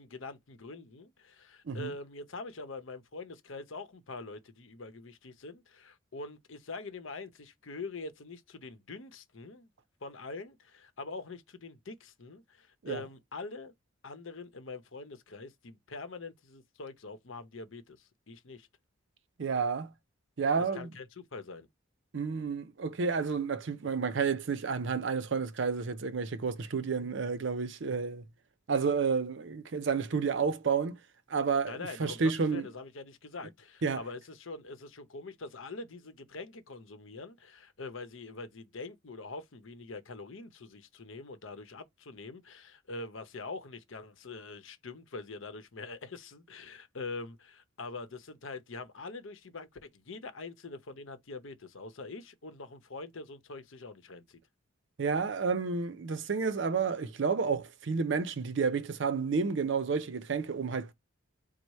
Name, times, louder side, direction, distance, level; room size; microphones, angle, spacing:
voice 1, 0.0-9.7 10.0-13.7 14.0-18.7 20.8-21.7 31.6-54.4, left 3 dB, 75° left, 0.8 m, -44 dB
voice 2, 19.4-19.9 20.4-20.9 22.1-28.2 28.7-31.0 31.3-32.7 33.8-34.0 55.0-60.9, right 5 dB, 65° right, 0.5 m, -30 dB
4.7 x 2.0 x 4.1 m
head